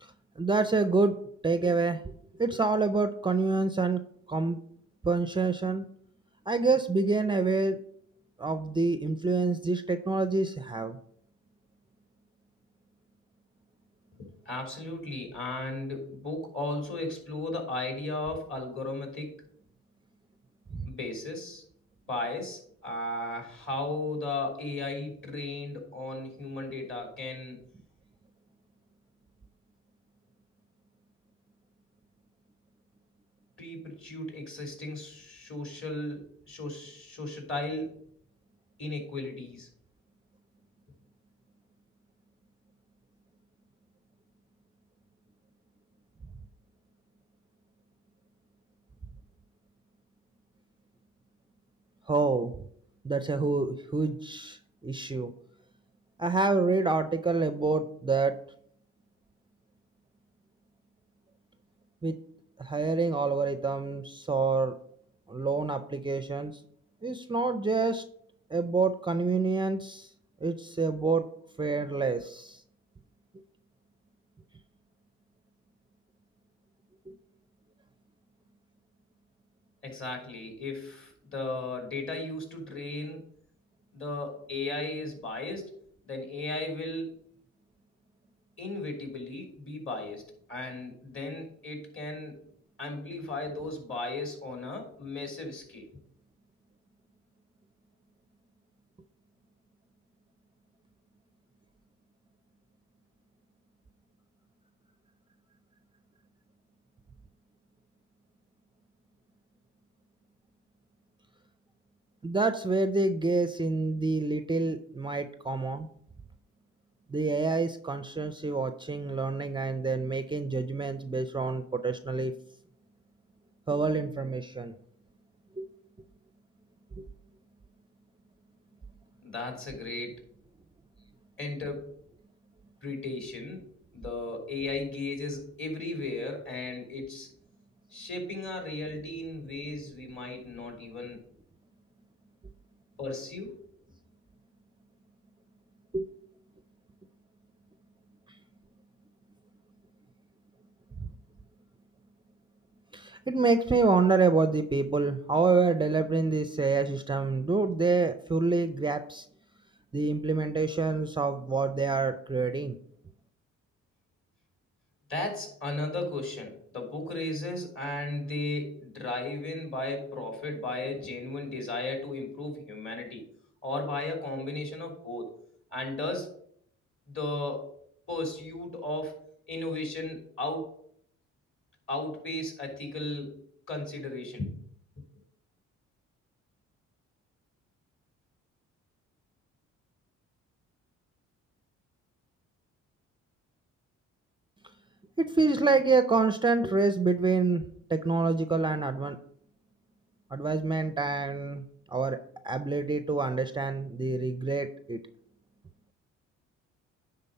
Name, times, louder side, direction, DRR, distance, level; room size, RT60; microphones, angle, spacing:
voice 1, 0.0-1.1 1.4-2.1 2.4-4.0 4.3-4.6 5.0-5.9 6.5-7.8 8.4-11.0 20.7-20.9 52.1-52.6 53.0-55.3 56.2-58.4 62.0-62.1 62.6-64.8 65.3-66.5 67.0-68.0 68.5-70.1 70.4-71.2 71.6-72.6 77.1-77.2 112.2-115.9 117.1-122.3 123.7-124.7 125.6-125.7 127.0-127.1 145.9-146.1 151.0-151.1 152.9-159.3 159.9-162.8 195.2-197.6 197.9-199.2 200.3-202.2 202.4-205.0, right 3 dB, 15° right, 10 dB, 0.5 m, -27 dB
voice 2, 14.2-19.3 20.8-21.6 22.1-27.6 33.6-37.9 38.8-39.7 79.8-83.2 83.9-85.6 86.0-87.1 88.6-92.4 92.8-95.9 129.2-130.2 131.4-131.9 132.8-133.6 133.9-137.3 137.9-141.2 143.0-143.5 165.1-173.2 173.6-175.3 175.7-176.3 177.1-177.7 178.1-179.2 179.5-180.8 181.9-183.4 183.7-184.6, left 2 dB, 40° left, 1 dB, 3.2 m, -35 dB
9.8 x 3.9 x 5.4 m, 0.64 s
cardioid pair, 90°, 30 cm